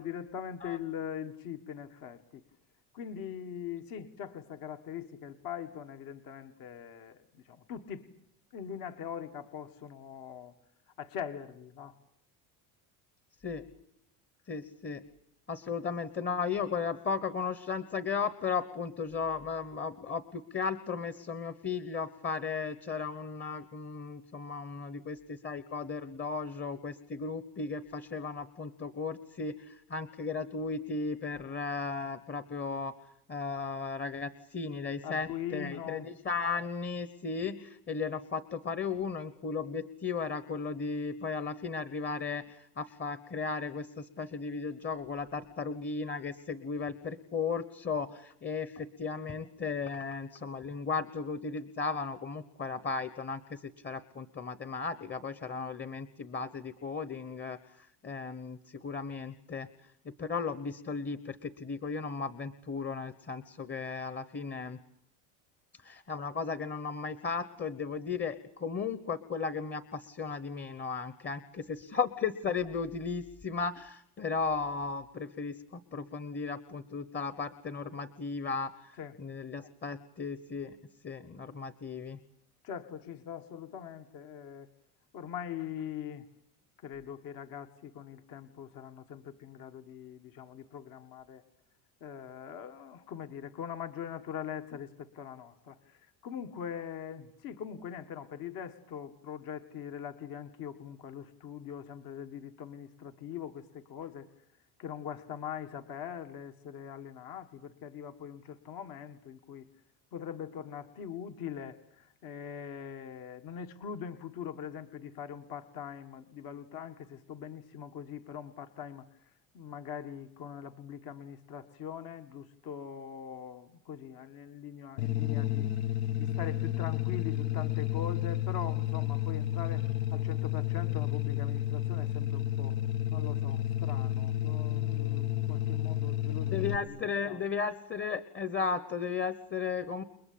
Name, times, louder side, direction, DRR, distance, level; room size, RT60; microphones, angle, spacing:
voice 1, 0.0-2.4 2.9-8.1 8.5-10.5 11.0-12.0 35.0-36.1 79.0-79.2 82.6-84.7 85.1-86.3 86.8-91.4 92.0-104.3 104.8-109.7 110.1-125.7 126.2-132.8 133.1-137.4, left 8 dB, 55° left, 6 dB, 1.7 m, -42 dB
voice 2, 14.5-15.0 15.5-32.9 33.3-59.7 60.0-64.8 65.8-80.8 81.0-82.2 136.5-140.0, left 5 dB, 25° left, 14 dB, 1.1 m, -35 dB
sound 1, 125.0-136.8, left 14 dB, 80° left, 1.6 m, -31 dB
30.0 x 20.5 x 8.6 m, 0.72 s
cardioid pair, 125°, 41 cm